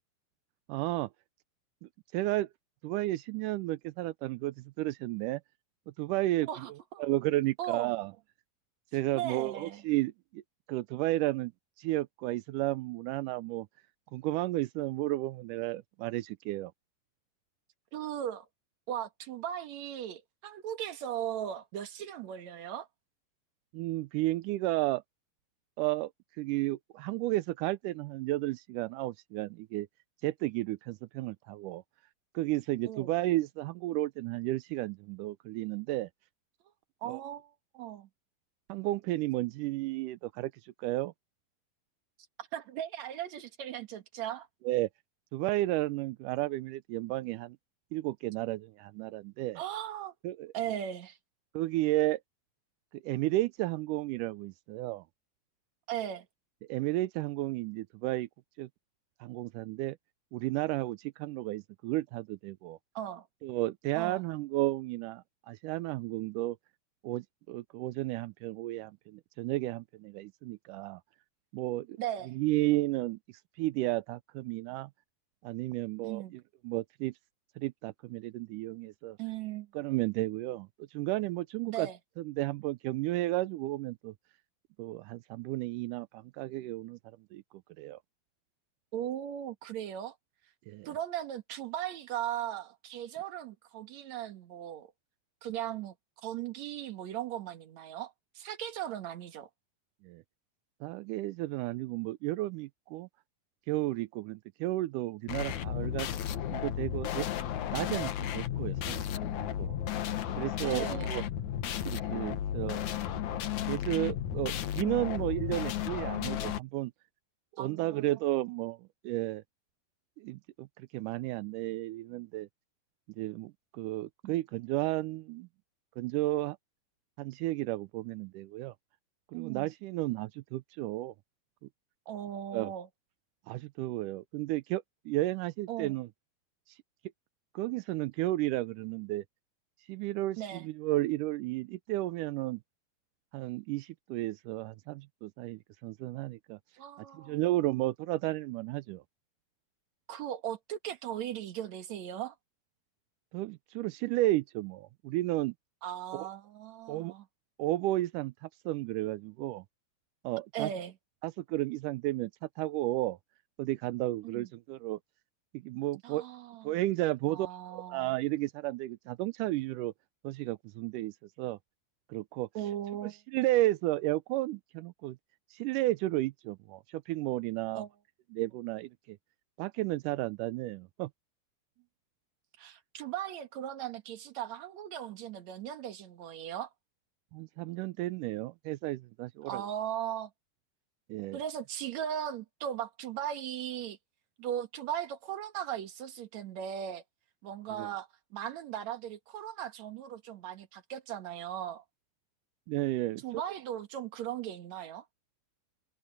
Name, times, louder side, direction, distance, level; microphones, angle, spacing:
voice 1, 0.7-1.1 1.8-2.5 2.8-5.4 6.0-6.7 7.0-8.1 8.9-10.4 10.7-11.5 11.8-13.7 14.1-16.7 23.7-25.0 25.8-26.1 26.4-29.9 30.2-31.8 32.4-36.1 37.0-37.2 38.7-41.1 44.6-44.9 45.3-47.6 47.9-49.6 50.2-50.5 51.5-52.2 52.9-55.0 56.7-58.3 58.6-58.7 59.2-60.0 60.3-62.8 63.4-66.6 67.0-71.0 71.5-72.0 72.3-74.9 75.4-77.1 77.6-79.2 79.7-81.9 82.2-84.1 84.8-87.0 87.3-87.4 87.8-88.0 90.7-91.0 100.0-100.2 100.8-103.1 103.7-106.1 106.5-107.3 107.7-109.0 109.3-109.8 110.3-111.2 111.8-112.9 113.7-116.9 117.6-119.4 120.2-122.5 123.2-125.5 126.0-126.6 127.2-128.7 129.3-131.1 132.5-132.7 133.5-136.1 136.7-136.8 137.6-139.2 139.9-142.6 143.3-146.6 147.1-149.0 153.3-155.5 156.1-156.3 156.9-157.1 157.6-159.6 160.2-160.7 161.2-163.2 163.6-165.0 165.5-166.3 166.6-169.9 170.2-171.6 172.1-172.5 173.0-175.2 175.5-177.8 178.3-179.2 179.6-181.1 187.3-189.6 191.1-191.4 197.7-197.9 202.7-203.4, right 17 dB, 80° right, 1.8 m, -33 dB
voice 2, 6.5-7.0 7.6-7.9 9.1-9.8 17.9-18.5 18.9-22.9 32.9-33.1 37.0-38.1 42.4-44.5 49.6-50.1 50.5-51.2 55.9-56.3 62.9-63.3 63.9-64.2 72.0-72.4 76.0-76.3 79.2-79.7 81.7-82.0 88.9-90.2 90.9-94.9 95.4-95.9 96.2-99.5 110.6-111.2 117.6-118.1 124.2-124.3 129.3-129.7 132.1-132.9 135.7-136.0 140.4-140.7 146.8-147.4 150.1-152.4 155.8-157.2 160.5-160.9 164.2-164.5 166.0-166.8 167.3-168.1 172.5-173.2 177.7-177.9 182.6-186.7 189.5-190.3 191.3-194.0 194.4-197.0 197.4-201.8 203.2-205.0, right 10 dB, 55° right, 2.5 m, -38 dB
sound 1, 105.3-116.6, left 10 dB, 65° left, 2.2 m, -34 dB
omnidirectional pair, 4.3 m